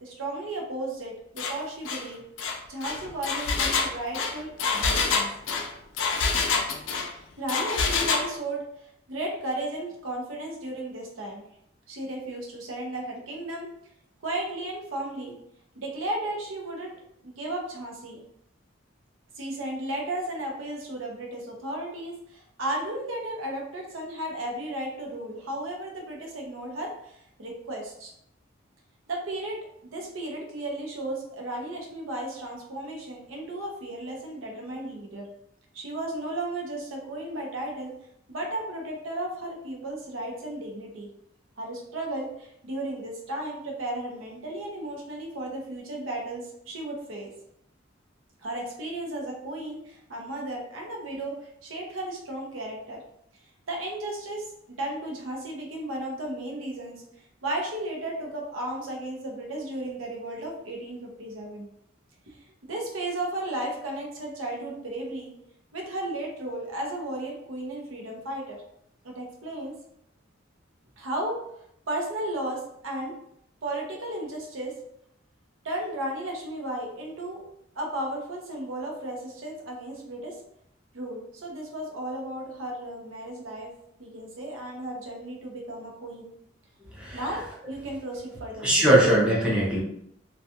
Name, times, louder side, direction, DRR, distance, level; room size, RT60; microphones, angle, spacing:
voice 1, 0.0-5.3 7.1-11.4 11.9-13.7 14.2-15.4 15.8-17.0 17.2-18.2 19.3-28.1 29.1-35.3 35.7-37.9 38.3-41.1 41.6-47.3 48.4-53.0 53.7-57.0 57.4-61.7 62.3-65.3 65.7-68.6 69.0-69.7 71.0-71.4 71.9-73.1 73.6-74.7 75.6-77.4 77.8-80.4 80.9-83.7 84.0-86.3 87.1-88.9, right 1 dB, 85° right, 0 dB, 0.7 m, -34 dB
Engine, 1.4-1.6 1.9-2.0 2.4-7.1 7.5-8.3, left 4 dB, 75° left, 0.4 m, -26 dB
voice 2, 88.6-89.8, right 1 dB, 5° right, -5 dB, 0.6 m, -20 dB
2.3 x 2.3 x 2.8 m, 0.73 s
head